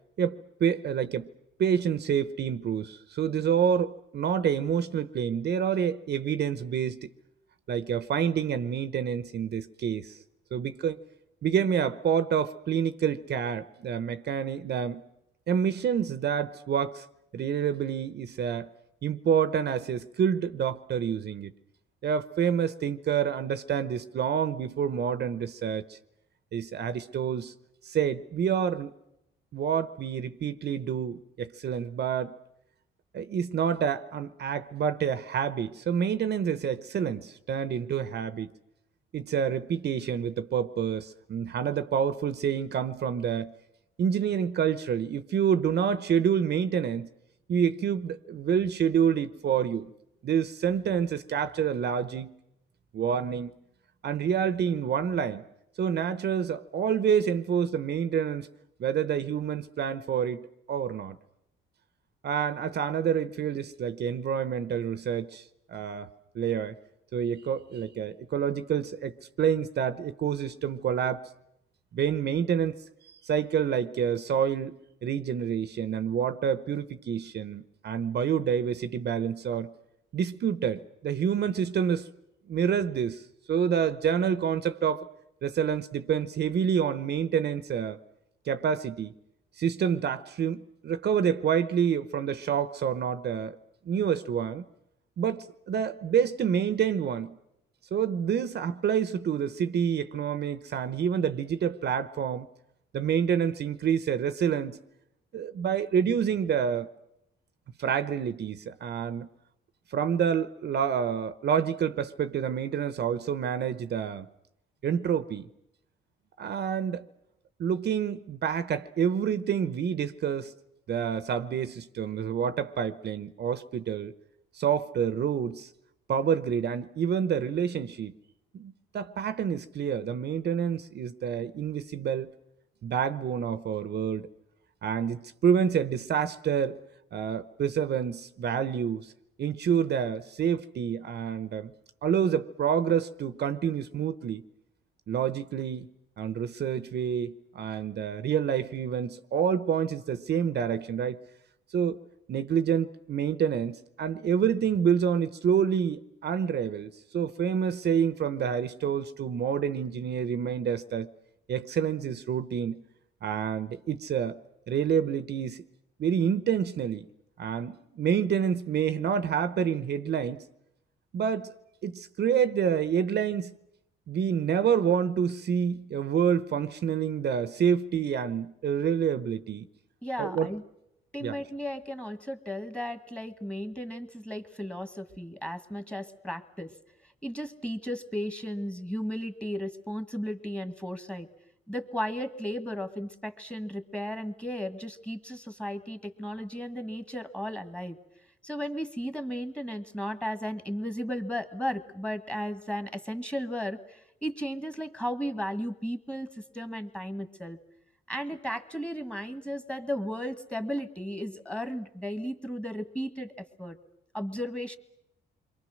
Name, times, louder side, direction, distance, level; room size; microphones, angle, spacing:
voice 1, 0.2-1.3 1.6-7.1 7.7-10.2 10.5-11.0 11.4-15.0 15.5-17.0 17.3-18.7 19.0-21.5 22.0-26.0 26.5-27.5 27.9-28.9 29.5-32.3 33.1-38.5 39.1-43.5 44.0-47.1 47.5-49.9 50.2-52.3 52.9-53.5 54.0-55.4 55.8-58.5 58.8-61.2 62.2-66.1 66.3-66.8 67.1-69.1 69.4-71.2 71.9-72.7 73.2-79.7 80.1-82.1 82.5-83.2 83.5-85.1 85.4-88.0 88.5-89.1 89.6-93.6 93.9-94.6 95.2-97.4 97.9-102.5 102.9-104.8 105.3-106.9 107.8-109.3 109.9-114.3 114.8-115.5 116.4-117.1 117.6-120.5 120.9-124.1 124.6-125.7 126.1-128.1 128.5-132.3 132.8-134.3 134.8-136.8 137.1-139.1 139.4-141.7 142.0-144.4 145.1-145.9 146.2-151.2 151.7-152.0 152.3-161.1 161.5-162.8 163.2-164.4 164.7-165.6 166.0-167.1 167.4-170.4 171.1-171.5 171.8-173.5 174.1-179.7 180.2-180.5 181.2-181.4, right 8 dB, 60° right, 0.8 m, -28 dB
voice 2, 180.0-180.6 181.1-186.7 187.2-191.3 191.7-198.0 198.4-207.6 208.1-213.3 213.6-213.8 214.1-214.8, equal, 5° left, 1.7 m, -35 dB
28.5 x 23.0 x 6.4 m
cardioid pair, 90°, 20 cm